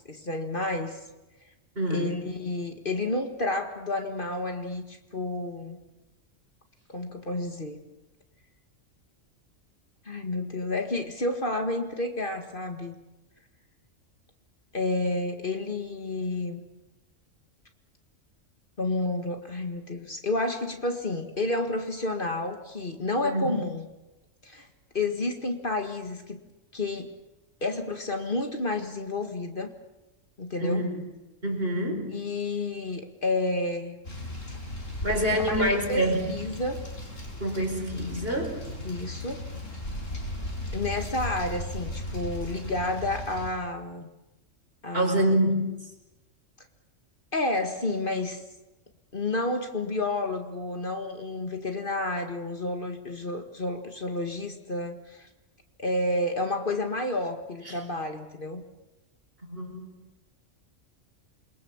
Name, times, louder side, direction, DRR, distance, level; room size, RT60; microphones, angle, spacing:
voice 1, 0.1-1.0 1.9-5.8 6.9-7.8 10.1-13.0 14.7-16.6 18.8-23.9 24.4-24.7 24.9-26.4 26.7-27.1 27.6-29.7 30.4-30.9 32.1-34.0 34.5-34.6 35.1-36.8 38.8-39.5 40.7-44.1 44.8-45.4 47.3-48.4 49.1-55.3 55.8-58.6, left 2 dB, 45° left, 5 dB, 2.1 m, -30 dB
voice 2, 1.7-2.1 23.2-23.5 30.6-31.0 31.4-32.1 35.0-36.3 37.4-38.6 44.9-45.7 57.7-57.8 59.5-59.9, equal, 50° right, 2 dB, 5.1 m, -26 dB
sound 1, 34.0-43.5, left 1 dB, 85° left, 6.6 m, -36 dB
28.0 x 22.5 x 7.3 m, 1.0 s
omnidirectional pair, 1.3 m